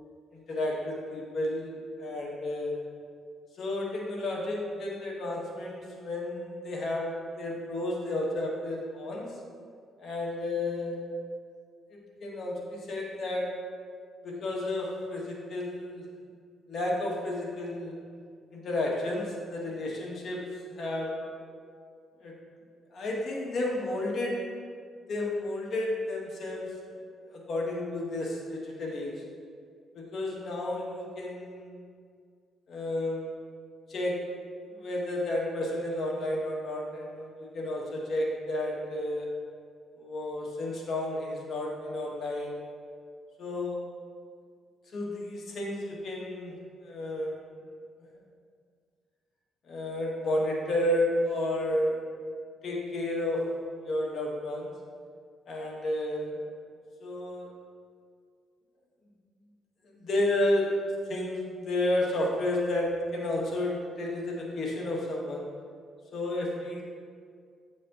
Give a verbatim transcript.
interact with people, and uh, so technological advancements, when they have their pros, they also have their cons, and uh, it can also be said that because of physical lack of physical interactions, the relationships have. uh, I think they've molded they've molded themselves according to this digital age, because now you can um, check whether that person is online or not, and you can also check that uh, oh, since long he's not been online. So, through these things, you can uh, uh, monitor or take care of your loved ones, and uh, so there are things, there are softwares that can also tell you the location of someone. So if we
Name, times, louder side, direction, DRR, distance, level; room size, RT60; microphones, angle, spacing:
voice 1, 0.3-2.8 3.6-7.1 7.4-9.4 10.0-11.0 11.9-13.5 14.2-16.0 16.7-18.0 18.5-20.4 20.7-21.3 22.2-22.3 22.9-24.4 25.1-26.7 27.3-29.2 29.9-31.8 32.7-33.3 33.9-34.2 34.7-39.3 40.0-42.6 43.4-43.8 44.9-46.5 46.8-47.4 49.6-52.0 52.6-54.7 55.5-56.4 57.0-57.5 60.0-60.8 61.1-65.4 66.1-66.8, left 1 dB, 60° left, -2 dB, 1.5 m, -31 dB
8.1 x 6.1 x 3.0 m, 2.1 s
cardioid pair, 90°, 0 cm